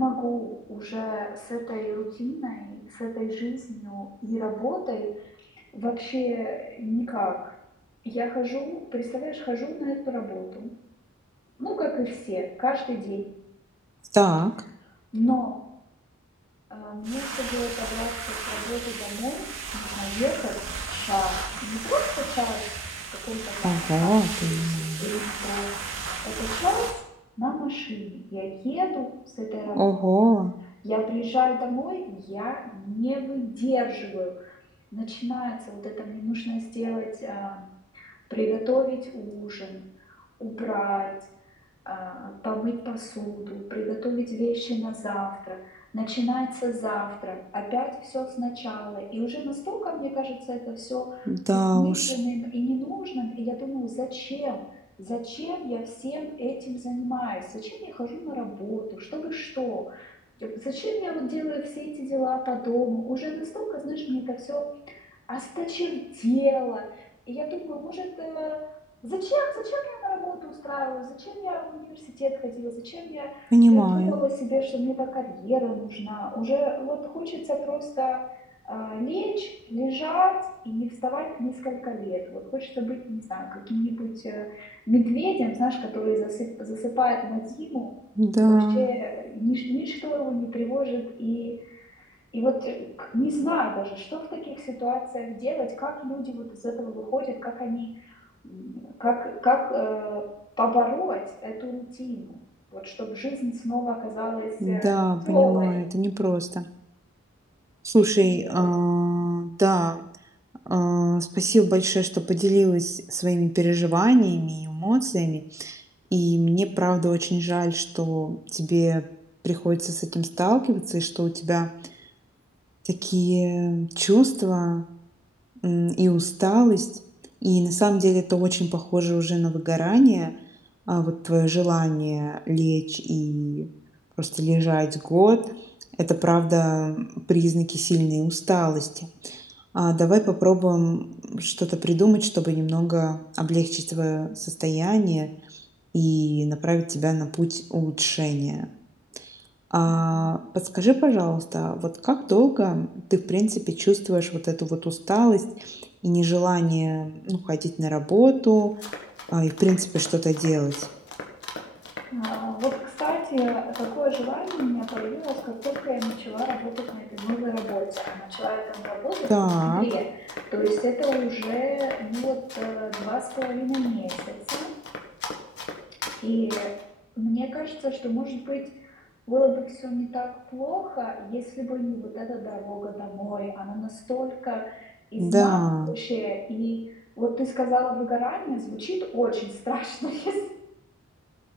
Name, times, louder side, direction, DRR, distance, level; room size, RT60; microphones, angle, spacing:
voice 1, 0.0-5.1 5.7-7.5 8.0-10.7 11.6-13.3 15.1-15.6 16.7-19.5 19.7-20.5 20.9-22.7 23.2-24.1 24.4-26.9 27.4-29.1 29.4-29.8 30.8-34.6 34.9-37.7 37.9-39.8 40.4-41.1 41.9-51.1 51.7-54.6 55.0-60.1 60.4-66.8 67.3-68.6 69.0-78.2 78.6-80.4 80.6-87.9 88.4-92.0 92.3-98.2 98.4-100.2 100.6-102.4 102.7-105.0 105.2-105.8 108.2-108.7 149.9-150.3 162.1-169.3 169.6-174.7 176.2-176.7 177.2-185.6 185.8-190.5, equal, 20° left, -1 dB, 3.0 m, -29 dB
voice 2, 14.1-14.5 23.6-25.1 29.7-30.5 51.3-52.1 73.5-74.2 88.2-88.9 104.6-106.7 107.8-110.0 110.7-115.8 116.1-119.0 119.4-121.7 122.8-124.8 125.6-126.9 127.4-130.3 130.9-133.7 134.2-135.4 136.1-139.5 139.7-145.6 145.9-148.7 149.2-149.3 149.7-150.4 150.7-158.7 159.3-160.9 169.3-169.9 185.2-185.9, right 1 dB, 15° right, 10 dB, 0.7 m, -22 dB
sound 1, 17.0-26.9, right 5 dB, 65° right, 2.4 m, -34 dB
Run, 158.6-176.2 176.5-176.8, left 3 dB, 55° left, 1.9 m, -36 dB
17.0 x 8.3 x 4.2 m, 0.80 s
head